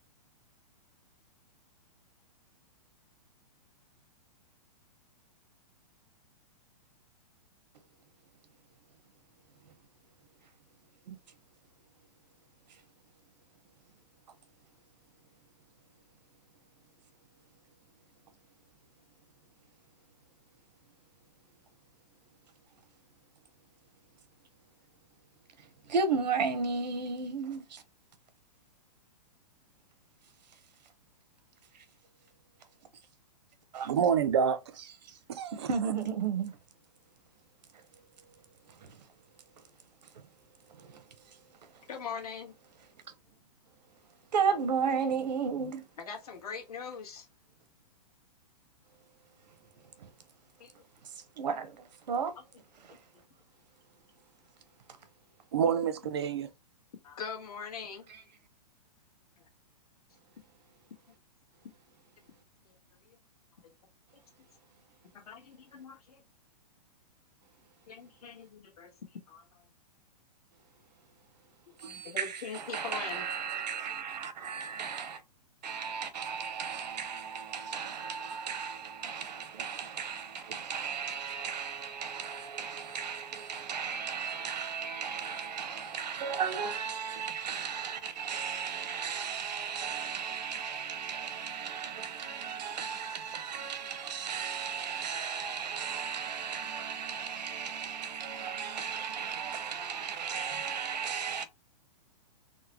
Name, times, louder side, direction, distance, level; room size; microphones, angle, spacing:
voice 1, 25.9-27.8 33.7-33.9 35.5-36.6 38.8-39.0 40.8-41.0 44.3-45.8 50.0-50.1 51.4-52.3 71.8-75.2 75.6-101.4, right 6 dB, 85° right, 0.8 m, -34 dB
voice 2, 33.8-34.8 35.3-35.9 55.5-56.5, right 7 dB, 40° right, 0.4 m, -28 dB
voice 3, 41.9-42.5 46.0-47.3 50.6-50.7 52.3-52.4 55.6-55.7 57.0-58.1 63.6-63.7 65.1-66.2 67.9-69.5 71.8-73.2, left 6 dB, 65° left, 1.3 m, -42 dB
3.8 x 2.1 x 2.9 m
hypercardioid pair, 175°, 21 cm